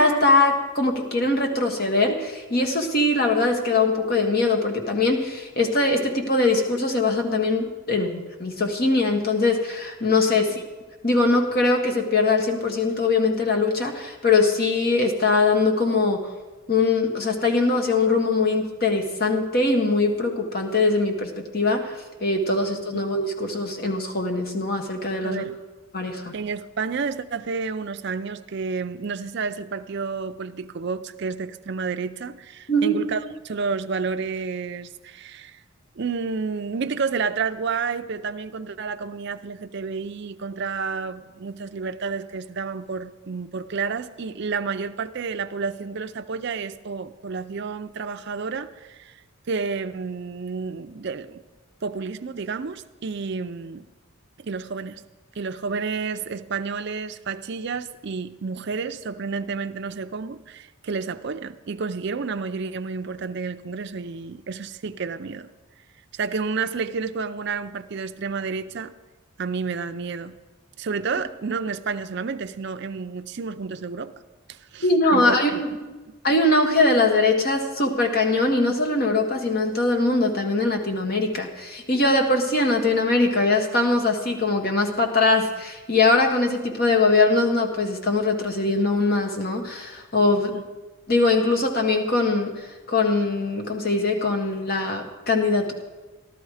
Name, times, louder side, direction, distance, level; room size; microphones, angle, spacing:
voice 1, 0.0-10.6 11.0-16.3 16.7-25.5 25.9-26.3 32.7-33.0 74.8-75.7 76.2-90.5 91.1-92.6 92.9-95.7, left 3 dB, 45° left, 1.5 m, -22 dB
voice 2, 25.2-25.6 26.3-35.6 36.0-49.2 49.5-51.4 51.8-53.9 54.4-55.0 55.4-65.5 66.1-68.9 69.4-70.4 70.8-74.1 74.5-75.6 90.5-90.6, right 5 dB, 50° right, 0.5 m, -30 dB
13.5 x 12.5 x 4.8 m
head